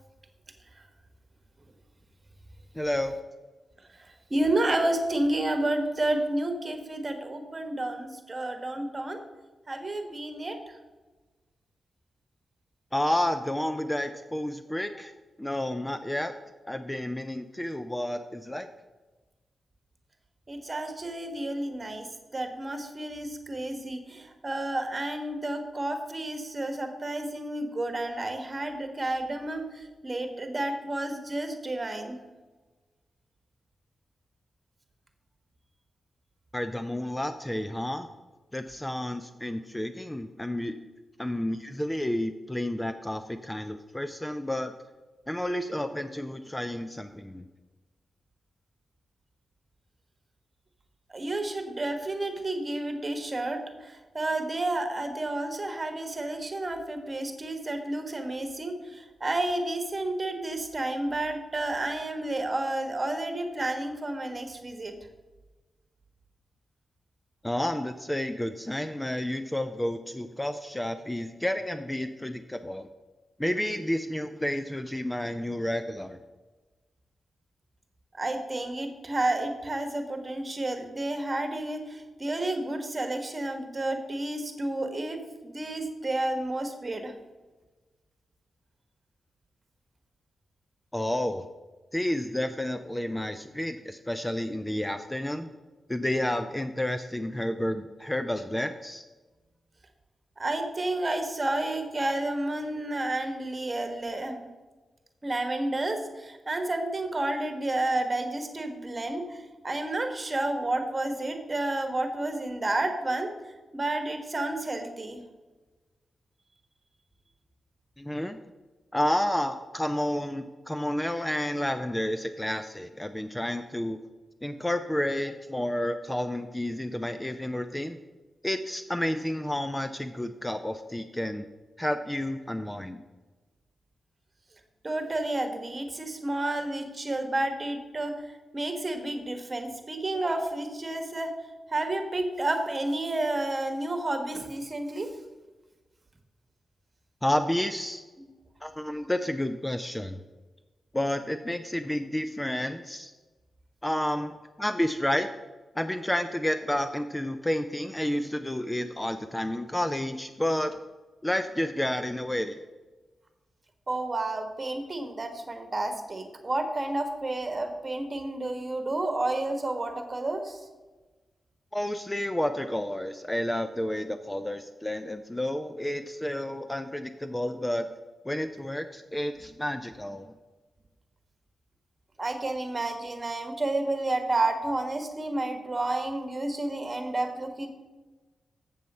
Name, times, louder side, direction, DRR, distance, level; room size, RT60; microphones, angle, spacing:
voice 1, 2.7-3.2 12.9-15.1 15.4-16.3 16.7-18.7 36.5-38.1 38.5-40.8 41.2-44.7 45.3-47.5 67.4-72.9 73.4-76.2 90.9-91.5 91.9-95.5 95.9-99.0 118.0-118.4 118.9-124.0 124.4-128.0 128.4-131.5 131.8-133.0 147.2-148.0 148.6-150.2 150.9-153.1 153.8-155.3 155.8-160.8 161.2-162.6 171.7-177.9 178.2-180.3, left 1 dB, 10° left, 9 dB, 0.5 m, -30 dB
voice 2, 4.3-9.2 9.7-10.6 20.5-22.1 22.3-32.2 51.1-65.0 78.2-87.1 100.4-104.5 105.2-113.3 113.7-115.2 134.8-138.1 138.5-141.3 141.7-145.1 148.2-148.3 163.9-170.6 182.2-187.7, right 2 dB, 35° right, 6 dB, 1.4 m, -30 dB
7.4 x 7.1 x 5.4 m, 1.2 s
cardioid pair, 65°, 0 cm